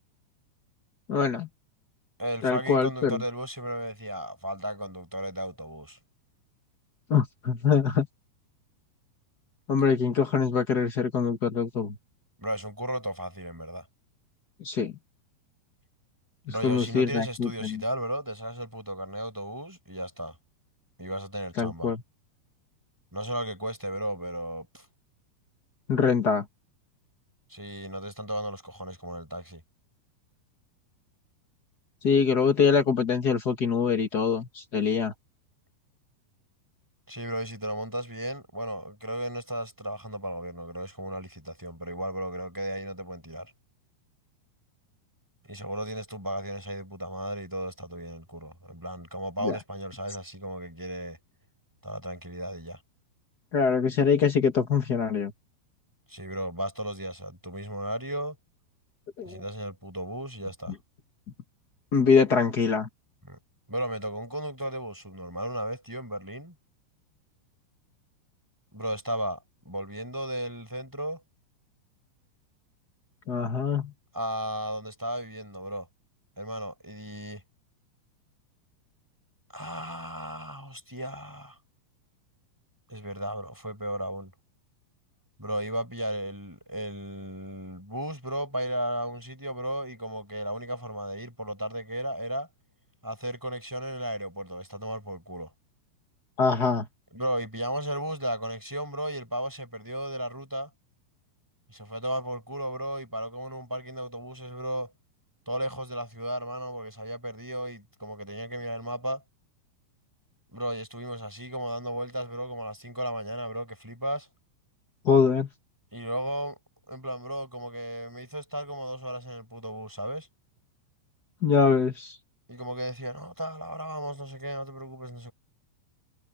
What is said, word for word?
Bueno, El tal fucking cual, conductor pero... del bus siempre me decía, faltan conductores de autobús. Hombre, ¿quién cojones va a querer ser conductor de autobús? Bro, es un curro todo fácil, en verdad. Sí, es Rollo, si no conducir de tienes aquí, estudios y tal, bro, te sacas el puto carnet de autobús y ya está. Y vas a tener tal chamba. cual. No sé lo que cueste, bro, pero... pff, Renta. sí, no te están tocando los cojones como en el taxi. Sí, que luego te llega la competencia del fucking Uber y todo. Se te lía. Sí, bro, y si te lo montas bien, bueno, creo que no estás trabajando para el gobierno, creo que es como una licitación, pero igual, bro, creo que de ahí no te pueden tirar. Y seguro tienes tus vacaciones ahí de puta madre y todo está todo bien en el curro. En plan, como para un Ya. español, ¿sabes? Así como que quiere toda la tranquilidad y ya. Claro, que seré casi que todo funcionario. Sí, bro, vas todos los días a tu mismo horario, te sientas en el puto bus y ya está. Vida tranquila. Bueno, me tocó un conductor de bus subnormal una vez, tío, en Berlín. Bro, estaba volviendo del centro Ajá. a donde estaba viviendo, bro. Hermano, y... ¡Ah! ¡Hostia! Es verdad, bro, fue peor aún. Bro, iba a pillar el, el bus, bro, para ir a un sitio, bro, y como que la única forma de ir, por lo tarde que era, era hacer conexión en el aeropuerto, que está a tomar por culo. Ajá. Bro, y pillamos el bus de la conexión, bro, y el pavo se perdió de la ruta y se fue a tomar por culo, bro, y paró como en un parking de autobuses, bro, todo lejos de la ciudad, hermano, porque se había perdido y como que tenía que mirar el mapa. Bro, y estuvimos así como dando vueltas, bro, como a las cinco de la mañana, bro, que flipas. Joder. Y luego, en plan, bro, como que me hizo estar como dos horas en el puto bus, ¿sabes? Ya ves. Y como que decía, no, tal, ahora vamos, no sé qué, no te preocupes, no sé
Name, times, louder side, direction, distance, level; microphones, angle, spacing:
voice 1, 1.1-1.5 2.4-3.2 7.1-8.1 9.7-11.9 14.6-14.9 16.5-17.8 21.6-22.0 25.9-26.4 32.0-35.1 49.4-49.5 53.5-55.3 59.2-59.4 61.9-62.9 73.3-73.9 96.4-96.8 115.0-115.5 121.4-122.2, left 5 dB, 85° left, 0.8 m, -24 dB
voice 2, 2.2-6.0 12.4-13.9 16.5-20.3 21.0-21.9 23.1-24.8 27.5-29.6 37.1-43.5 45.4-51.2 51.8-52.8 56.1-58.3 59.3-60.8 63.2-63.4 63.7-66.5 68.7-69.4 69.6-71.2 74.1-75.9 76.4-77.4 79.5-81.6 82.9-84.3 85.4-92.5 93.0-95.5 97.1-100.7 101.7-104.9 105.5-109.2 110.5-114.3 115.9-116.6 116.9-120.3 122.5-125.3, right 1 dB, 5° right, 6.4 m, -34 dB
omnidirectional pair, 5.1 m